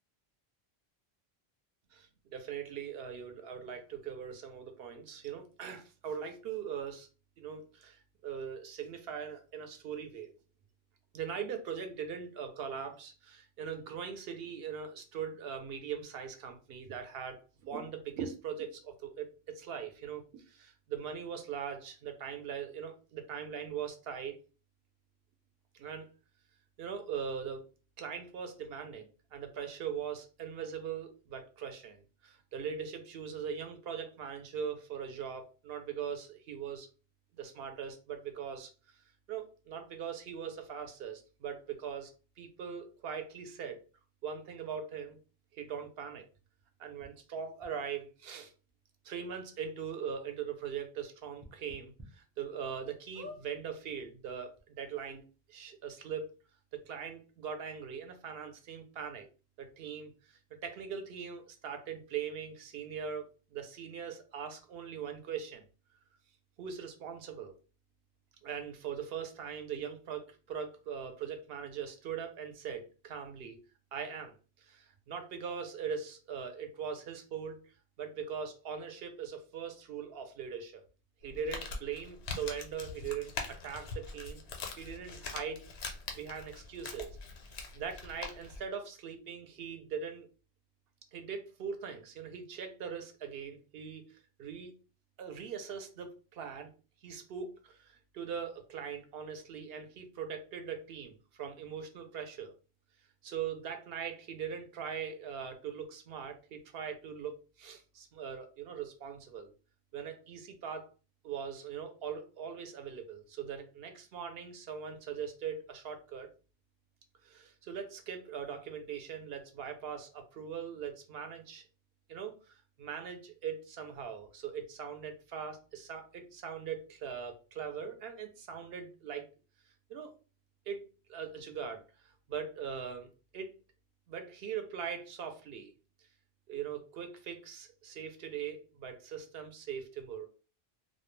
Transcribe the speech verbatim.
Definitely, uh, you would, I would like to cover some of the points. You know, I would like to, uh, s- you know, uh, signify in a story way. The night the project didn't uh, collapse, in a growing city, you know, stood a medium-sized company that had won the biggest projects of the, it, its life. You know, the money was large, the timeline, you know, the timeline was tight, and you know, uh, the client was demanding, and the pressure was invisible but crushing. The leadership chooses a young project manager for a job, not because he was the smartest, but because, you know, not because he was the fastest, but because people quietly said one thing about him: he don't panic. And when storm arrived, three months into uh, into the project, the storm came. The uh, the key vendor failed. The deadline sh- uh, slipped. The client got angry, and the finance team panicked. The team, the technical team, started blaming senior. The seniors asked only one question: who is responsible? And for the first time, the young pro- pro- uh, project manager stood up and said calmly, "I am." Not because it is uh, it was his fault, but because ownership is the first rule of leadership. He didn't blame the vendor, he didn't attack the team, he didn't hide behind excuses. That night, instead of sleeping, he didn't he did four things. You know, he checked the risk again, he re uh, reassessed the plan, he spoke to the client honestly, and he protected the team from emotional pressure. So that night he didn't try uh, to look smart, he tried to look sm- uh, you know, responsible. When an easy path was, you know, al- always available. So the next morning someone suggested a shortcut. So let's skip uh, documentation, let's bypass approval, let's manage, you know, manage it somehow. So it sounded fast, it, sou- it sounded uh, clever, and it sounded like, you know, it uh, a jugaad. But uh, it but he replied softly, you know, quick fix save today, but system save tomorrow.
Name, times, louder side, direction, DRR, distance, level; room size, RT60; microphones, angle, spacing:
voice 1, 2.3-7.1 7.4-10.3 11.1-24.4 25.7-26.1 26.8-27.7 28.0-36.9 37.3-39.0 39.3-42.1 42.4-43.8 44.2-45.2 45.5-46.2 46.8-48.5 49.0-55.2 55.5-56.3 56.7-59.3 59.6-65.7 66.6-67.5 68.4-73.6 73.9-80.8 81.2-84.4 84.8-85.6 86.1-87.2 87.7-90.3 91.1-94.7 95.2-96.7 97.0-102.5 103.2-109.5 109.9-110.9 111.2-116.3 117.2-121.6 122.1-129.3 129.9-130.1 130.7-133.1 133.3-133.6 134.1-135.7 136.5-140.3, right 7 dB, 70° right, 6 dB, 0.8 m, -41 dB
sound 1, 47.0-47.1 47.6-47.7 48.7-48.8 49.1-49.2 49.6-49.7 51.4-52.1 52.6-52.7 53.1-53.4 54.3-54.4 54.5-54.6, left 2 dB, 30° right, 0.4 m, -48 dB
Crumpling crinkling, 81.2-88.6, left 4 dB, 85° left, 0.9 m, -43 dB
2.3 x 2.1 x 3.0 m, 0.34 s
omnidirectional pair, 1.1 m